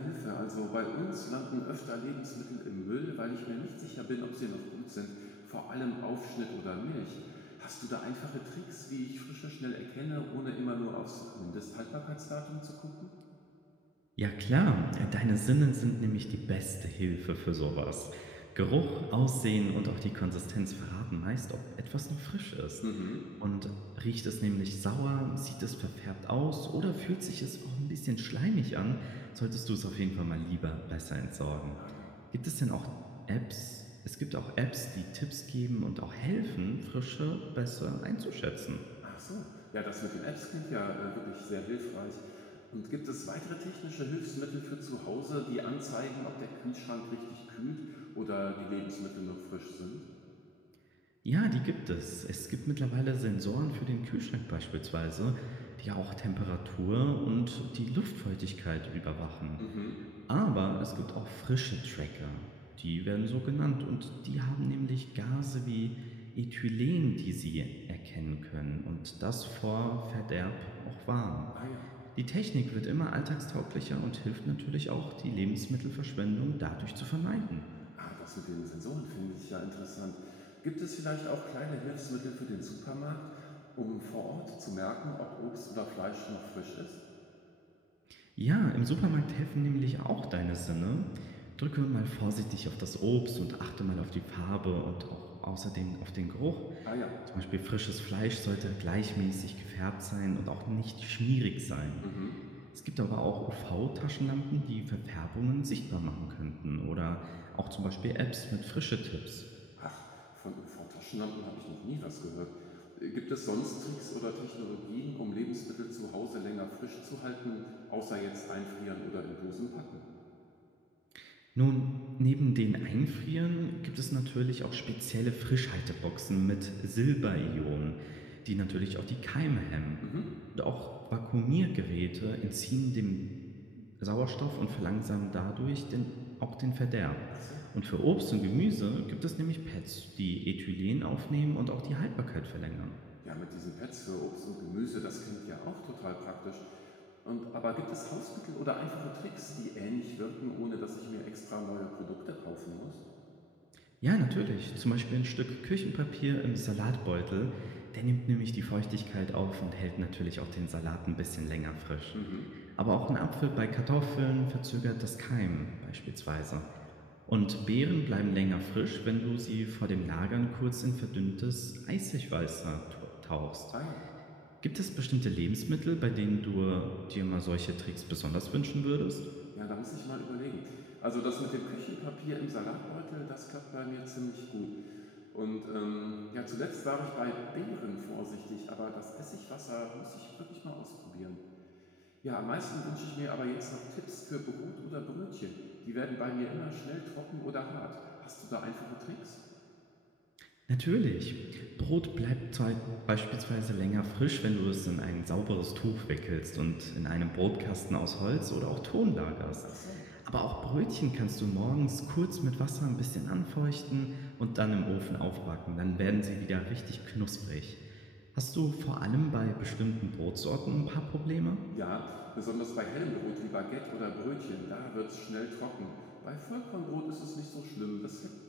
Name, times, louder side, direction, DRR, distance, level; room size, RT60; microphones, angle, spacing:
voice 1, 0.0-13.1 22.8-23.2 31.8-32.2 39.0-50.0 59.6-60.0 71.5-71.9 77.9-87.0 96.9-97.2 102.0-102.4 109.8-120.0 130.0-130.3 137.3-137.7 143.2-153.0 162.1-162.5 173.7-174.0 179.6-191.4 191.9-199.4 209.6-210.1 215.8-216.2 221.7-228.3, left 2 dB, 65° left, 2 dB, 0.8 m, -39 dB
voice 2, 14.2-21.6 21.8-22.8 23.4-31.8 32.3-32.9 33.3-38.8 51.2-59.6 60.3-62.5 62.8-65.9 66.3-71.5 72.2-77.6 88.1-96.9 97.3-102.0 102.8-109.4 121.1-130.0 130.5-133.3 133.8-136.1 136.4-142.9 149.5-149.6 154.0-162.1 162.8-166.6 167.3-173.6 174.6-179.2 200.4-202.8 203.1-209.6 209.9-218.1 218.3-221.6, right 2 dB, 75° right, 6 dB, 0.6 m, -33 dB
15.5 x 8.4 x 8.2 m, 3.0 s
head